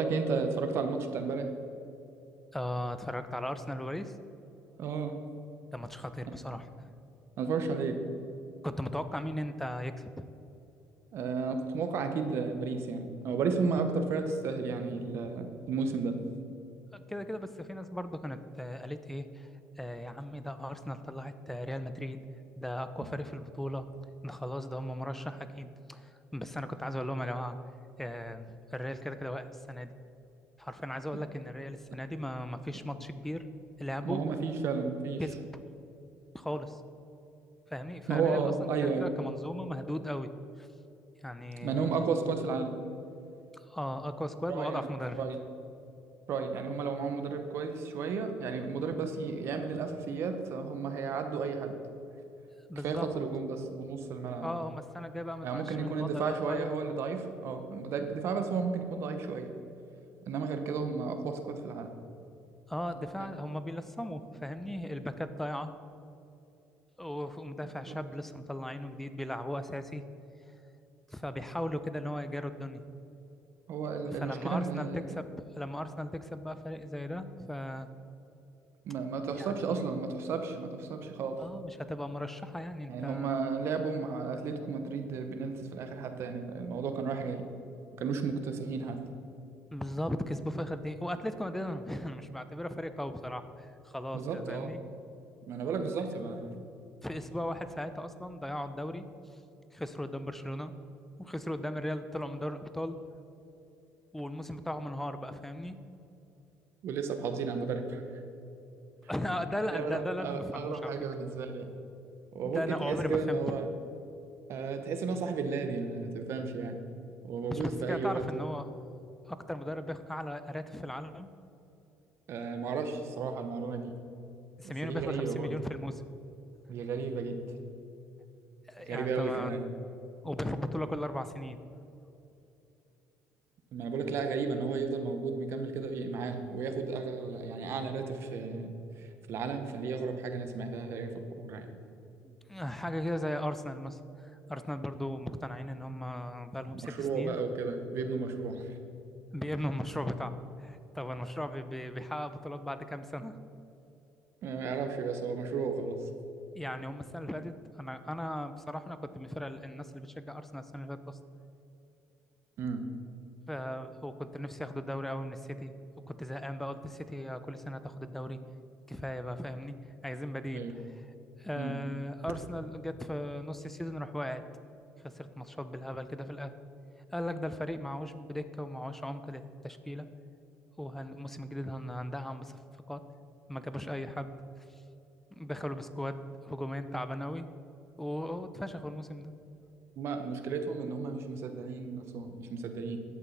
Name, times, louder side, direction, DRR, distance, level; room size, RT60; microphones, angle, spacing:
voice 1, 0.0-1.5 4.8-5.2 6.3-6.4 7.4-8.0 11.1-16.2 34.0-35.2 38.1-39.1 41.6-42.8 44.5-44.9 45.1-45.4 46.3-51.7 52.8-54.5 55.4-59.5 60.3-61.9 67.9-68.0 73.7-75.2 78.8-81.4 82.9-87.4 88.0-89.0 94.1-94.7 95.5-96.6 106.8-108.2 109.7-111.7 112.3-113.7 114.5-116.8 117.2-118.5 122.3-123.9 124.6-125.5 126.7-127.4 128.9-129.6 133.7-141.1 141.4-141.7 146.8-148.8 154.4-156.1 162.6-162.8 170.5-170.7 171.5-171.8 190.0-193.0, right 5 dB, 60° right, 7 dB, 1.2 m, -33 dB
voice 2, 2.5-4.1 5.7-6.7 8.6-10.1 16.9-19.5 19.8-22.3 22.6-23.9 24.2-27.6 28.0-29.9 30.6-33.5 33.8-34.2 35.2-35.4 36.3-36.8 37.7-38.4 38.8-40.3 40.6-40.7 41.2-42.1 43.5-45.2 52.7-53.1 54.4-56.7 62.7-65.7 67.0-70.0 71.1-72.9 74.1-77.9 79.3-79.8 81.4-83.4 89.7-94.8 97.0-99.1 99.7-100.7 101.2-103.0 104.1-105.8 109.1-110.9 112.5-113.4 117.5-118.7 119.3-121.3 124.6-126.0 128.7-129.5 130.2-131.6 142.2-147.4 149.3-153.4 156.5-161.2 163.5-165.7 166.1-168.4 168.9-169.7 170.0-170.6 171.4-174.4 175.0-176.5 177.1-180.1 180.8-182.6 182.9-183.0 183.5-184.4 185.4-187.5 188.0-189.3, left 1 dB, 5° left, 10 dB, 0.7 m, -37 dB
11.0 x 8.1 x 4.1 m, 2.8 s
supercardioid pair, 85°, 5 cm